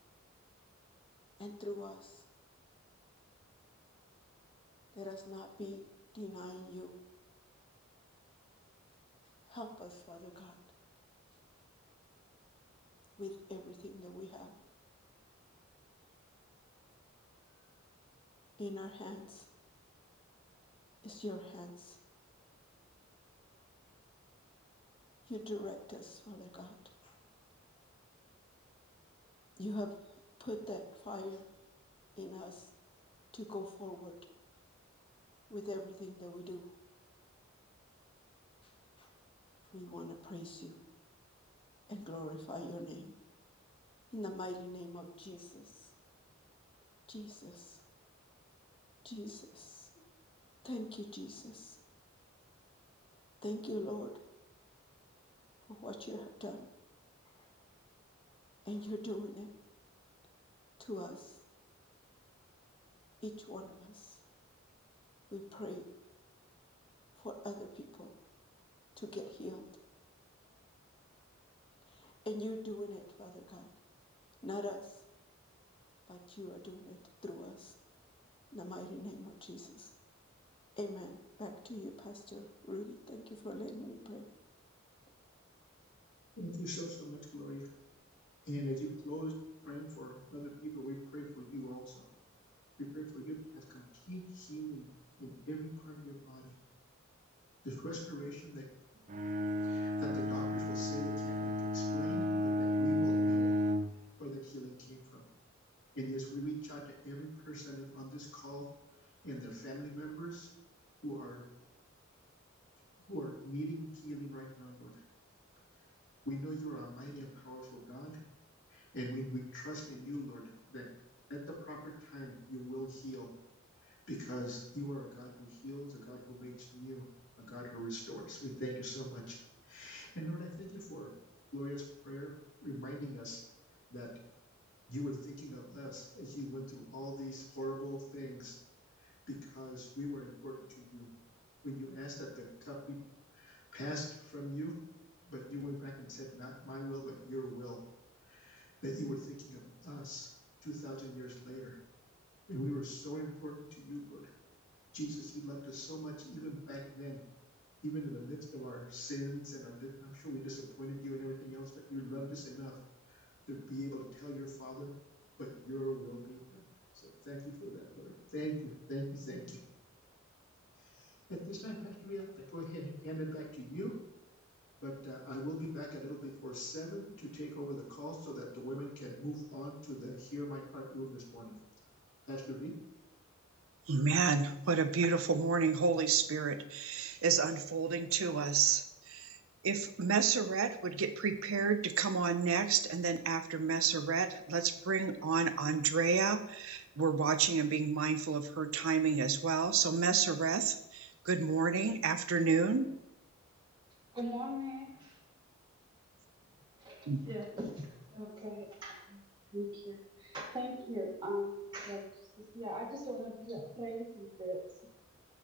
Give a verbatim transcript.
and through us. Let us not be denying you. Help us, Father God, with everything that we have in our hands. It's your hands. You direct us, Father God. You have put that fire in us to go forward with everything that we do. We want to praise you and glorify your name. In the mighty name of Jesus. Jesus. Jesus. Thank you, Jesus. Thank you, Lord, for what you have done. And you're doing it to us, each one of us. We pray for other people to get healed. And you're doing it, Father God. Not us, but you are doing it through us. In the mighty name of Jesus. Amen. Back to you, Pastor Rudy. Thank you for letting me pray. Thank you so, so much, Gloria. And as you close praying for other people, we pray for you also. We pray for you as complete healing in every part of your body. This restoration that, that the doctors will say they can't explain, but that we will know where the healing came from. And yes, we reach out to every person on this call and their family members who are who are needing healing right now, Lord. We know you are a mighty and powerful God, and we, we trust in you, Lord, that at the proper time you will heal, because you are a God who heals, a God who makes new, a God who restores. We thank you so much. And Lord, I thank you for Gloria's prayer, reminding us that you were thinking of us as you went through all these horrible things because we were important to you. When you asked that the cup be passed from you, but you went back and said, not my will, but your will. That you were thinking of us two thousand years later. And we were so important to you, Lord. Jesus, you loved us so much even back then, even in the midst of our sins, and our, I'm sure we disappointed you and everything else, but you loved us enough to be able to tell your Father, but your will be done. So thank you for that, Lord. Thank you, thank you, thank you. At this time, Pastor Ria, I go ahead and hand it back to you. But uh, I will be back a little before seven to take over the call so that the women can move on to the Hear My Heart room this morning. Pastor Lee? Amen. What a beautiful morning Holy Spirit is unfolding to us. If Messeret would get prepared to come on next, and then after Messeret, let's bring on Andrea. We're watching and being mindful of her timing as well. So Messeret, good morning, afternoon. Good morning. Yeah. Okay. Thank you. Thank you. Um, yeah, I just want to pray some prayers.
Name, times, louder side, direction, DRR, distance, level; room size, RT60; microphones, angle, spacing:
voice 1, 1.4-2.2 4.9-5.9 6.1-6.9 9.5-10.6 13.2-14.5 18.6-19.5 21.0-22.0 25.2-26.8 27.0-27.2 29.6-29.9 30.4-31.5 32.2-32.7 33.3-34.2 35.5-36.7 39.0-39.1 39.7-40.8 41.9-43.1 44.1-45.9 47.1-47.8 49.0-49.9 50.6-51.8 53.4-54.1 55.7-56.6 58.6-59.5 60.8-61.4 63.2-64.2 65.3-65.8 67.2-68.1 69.0-69.6 71.9-73.7 74.4-75.0 76.1-77.7 78.5-79.9 80.8-84.2, left 1 dB, 25° left, 4 dB, 1.2 m, -44 dB
voice 2, 86.4-87.7 88.4-89.3 89.6-92.0 92.8-94.8 95.2-96.5 97.6-98.7 99.6-103.5 104.2-105.3 105.9-108.7 109.2-110.5 111.0-111.4 113.1-114.9 116.2-118.2 118.7-120.9 121.3-123.3 123.8-127.1 127.4-129.4 129.6-131.1 131.5-132.3 132.6-133.4 133.9-134.1 134.9-138.6 139.0-141.1 141.6-143.0 143.3-144.8 145.2-147.8 148.3-150.3 150.6-151.8 152.5-154.3 154.9-157.2 157.8-162.8 163.1-163.2 163.5-164.9 165.4-166.6 167.0-169.6 170.8-174.0 174.8-181.5 182.2-182.8, equal, 65° left, -4 dB, 3.1 m, -43 dB
Bowed string instrument, 99.1-104.0, left 1 dB, 40° right, 0.6 m, -32 dB
voice 3, 183.9-189.4 189.6-202.9 207.1-207.3, right 5 dB, 85° right, 11 dB, 0.7 m, -31 dB
voice 4, 204.1-205.2 206.8-209.2 209.5-212.1 212.4-214.9, equal, 20° right, -2 dB, 2.2 m, -41 dB
15.0 x 5.9 x 3.0 m, 0.90 s
head